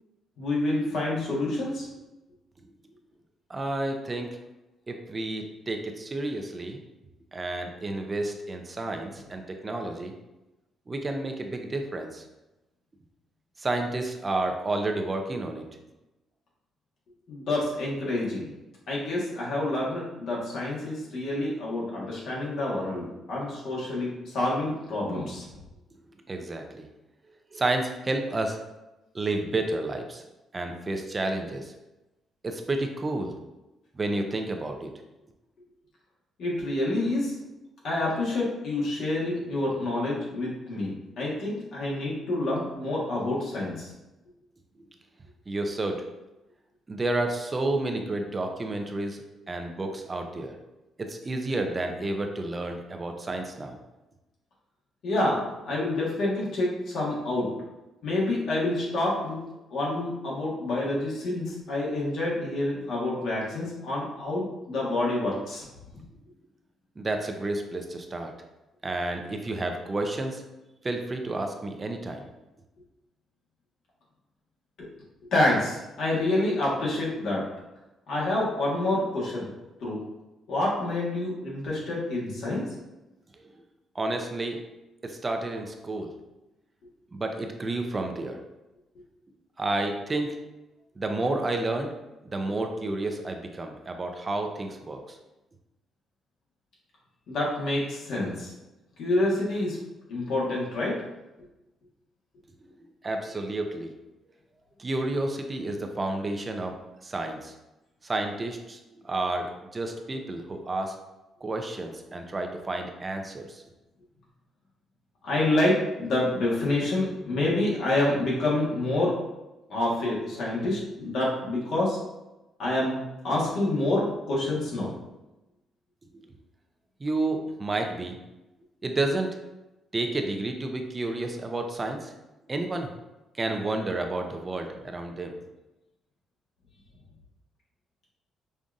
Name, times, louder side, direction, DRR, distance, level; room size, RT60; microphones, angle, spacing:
voice 1, 0.4-1.9 17.3-18.5 18.9-25.5 36.4-37.3 37.8-43.9 55.0-55.4 55.6-57.5 58.0-59.4 59.7-65.7 75.3-77.4 78.1-79.5 79.8-80.0 80.5-82.7 97.3-98.5 99.0-99.8 100.1-101.0 115.2-119.1 119.7-122.0 122.6-123.0 123.2-124.9, left 2 dB, 70° left, -5 dB, 1.3 m, -27 dB
voice 2, 3.5-4.4 4.9-6.8 7.3-10.1 10.9-12.2 13.6-15.6 26.3-26.9 27.5-28.6 29.1-30.2 30.5-31.7 32.4-33.3 33.9-34.9 45.5-46.1 46.9-50.6 51.0-53.8 67.0-68.3 68.8-70.4 70.8-72.3 83.4-83.5 83.9-84.6 85.0-86.1 87.1-88.4 89.6-90.4 91.0-92.0 92.3-95.2 103.0-103.9 104.8-106.7 107.0-107.5 108.0-108.8 109.0-111.0 111.4-113.6 127.0-128.2 128.8-129.4 129.9-132.1 132.5-132.9 133.3-135.3, right 2 dB, 30° right, 4 dB, 0.4 m, -30 dB
5.2 x 2.4 x 2.4 m, 1.0 s
cardioid pair, 90°, 0 cm